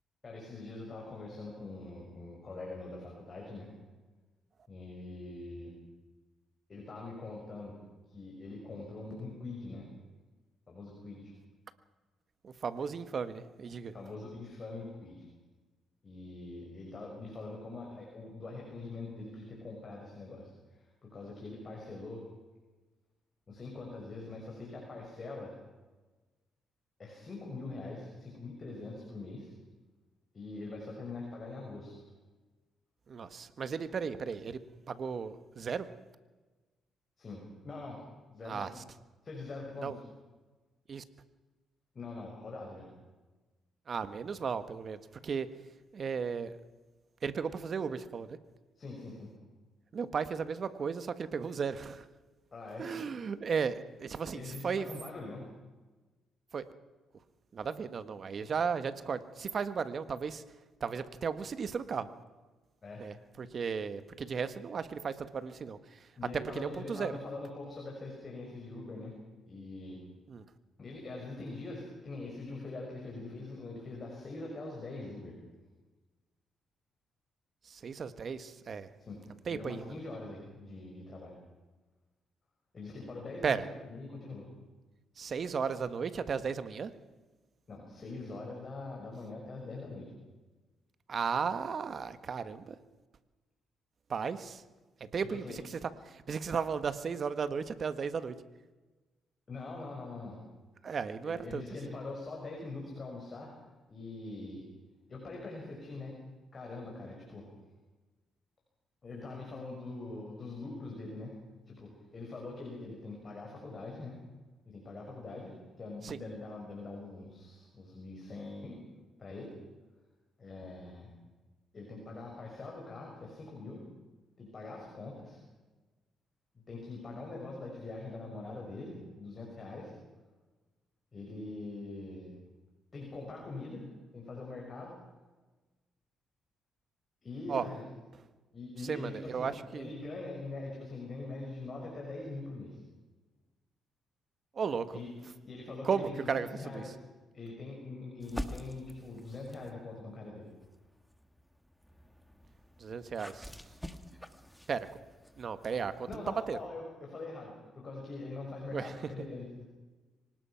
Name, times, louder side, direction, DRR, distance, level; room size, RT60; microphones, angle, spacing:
voice 1, 0.2-3.7 4.7-5.7 6.7-7.8 8.1-9.9 10.7-11.3 13.9-15.3 16.0-22.2 23.5-25.5 27.0-29.5 30.3-31.9 37.2-38.7 39.2-40.0 41.9-42.9 48.8-49.3 52.5-52.9 54.3-55.5 62.8-63.0 66.2-69.2 69.5-70.0 70.8-75.3 79.0-79.2 79.5-81.4 82.7-83.6 83.9-84.5 87.7-90.1 95.2-95.6 99.5-100.4 101.2-103.5 103.9-104.7 105.1-106.2 106.5-107.5 109.0-111.4 111.7-114.2 114.7-118.8 119.2-119.5 120.4-121.1 121.7-123.8 124.4-125.4 126.7-129.9 131.1-132.4 132.9-133.8 134.1-135.0 137.2-137.8 138.5-142.8 144.9-145.1 145.4-147.0 147.3-150.5 156.1-159.7, left 3 dB, 35° left, -1 dB, 6.1 m, -43 dB
voice 2, 12.4-13.9 33.1-34.6 34.9-35.9 38.4-38.8 39.8-40.0 40.9-41.0 43.9-45.5 45.9-46.6 47.2-48.4 49.9-52.1 52.8-54.9 56.5-56.6 57.5-60.4 60.8-62.1 63.0-67.1 70.3-70.4 77.6-78.9 79.5-80.0 83.4-83.7 85.2-86.9 91.1-92.8 94.1-94.6 95.0-98.4 100.8-101.6 116.0-116.2 137.5-137.7 138.8-139.9 144.5-144.9 145.8-146.9 152.8-153.5 154.7-154.9 155.4-156.6 158.7-159.1, right 6 dB, 45° right, 12 dB, 1.5 m, -35 dB
sound 1, 148.2-149.8 150.5-156.7, equal, ahead, 1.6 m, -47 dB
24.5 x 19.0 x 5.9 m, 1.2 s
cardioid pair, 90°, 0 cm